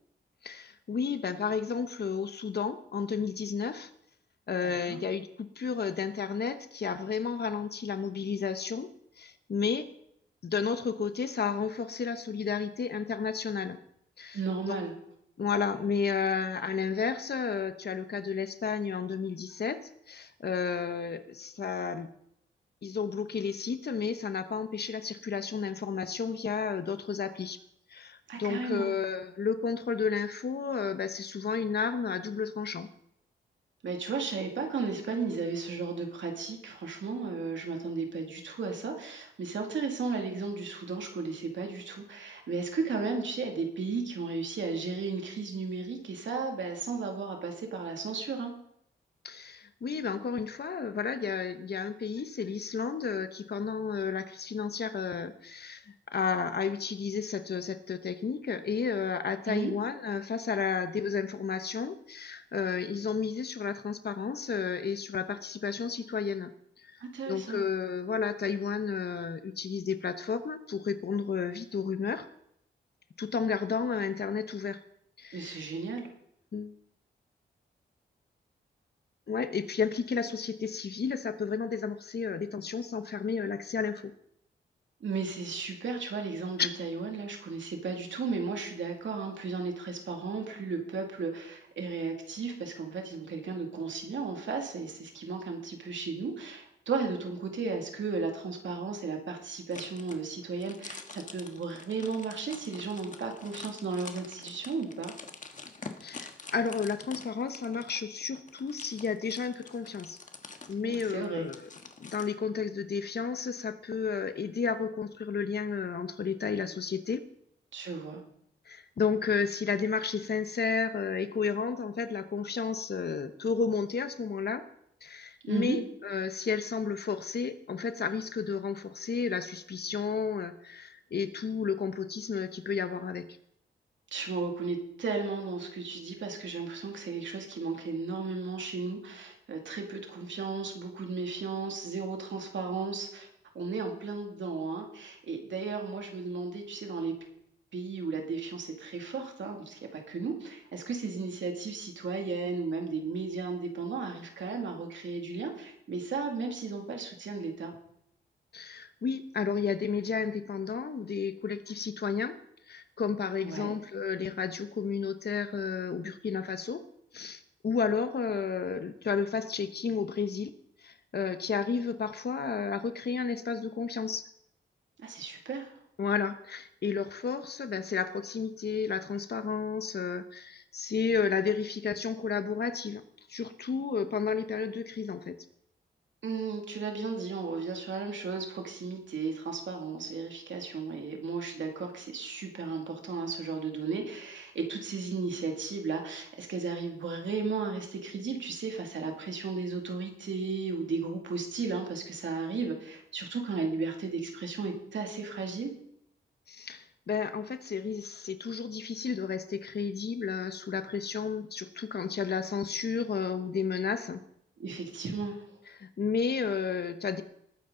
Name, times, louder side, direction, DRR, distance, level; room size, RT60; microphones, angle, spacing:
voice 1, 0.4-3.9 4.5-8.9 9.2-9.9 10.4-13.8 14.2-14.4 14.7-14.8 15.4-19.8 20.1-22.1 22.8-27.6 27.9-32.9 49.2-66.5 66.8-66.9 67.3-72.2 73.2-74.8 75.2-75.6 76.5-76.7 79.3-84.1 86.6-86.7 106.0-110.2 110.7-111.7 112.0-117.2 118.7-124.6 125.0-133.3 158.5-162.4 162.7-166.8 167.1-170.5 170.8-174.3 176.0-183.0 183.3-185.4 206.5-214.2 215.7-217.2, left 6 dB, 60° left, 11 dB, 1.1 m, -32 dB
voice 2, 4.6-5.0 14.3-14.9 28.3-29.0 33.8-48.5 59.5-59.7 67.0-67.6 75.3-76.1 85.0-105.1 110.8-111.5 117.7-118.2 125.4-125.8 134.1-143.3 143.5-147.1 147.7-157.7 163.4-163.8 175.0-175.7 186.2-205.7 214.6-215.4, right 4 dB, 80° right, 2 dB, 2.6 m, -35 dB
sound 1, 99.7-112.3, left 4 dB, 40° left, 1.4 m, -47 dB
20.0 x 9.4 x 4.0 m, 0.73 s
cardioid pair, 65°, 19 cm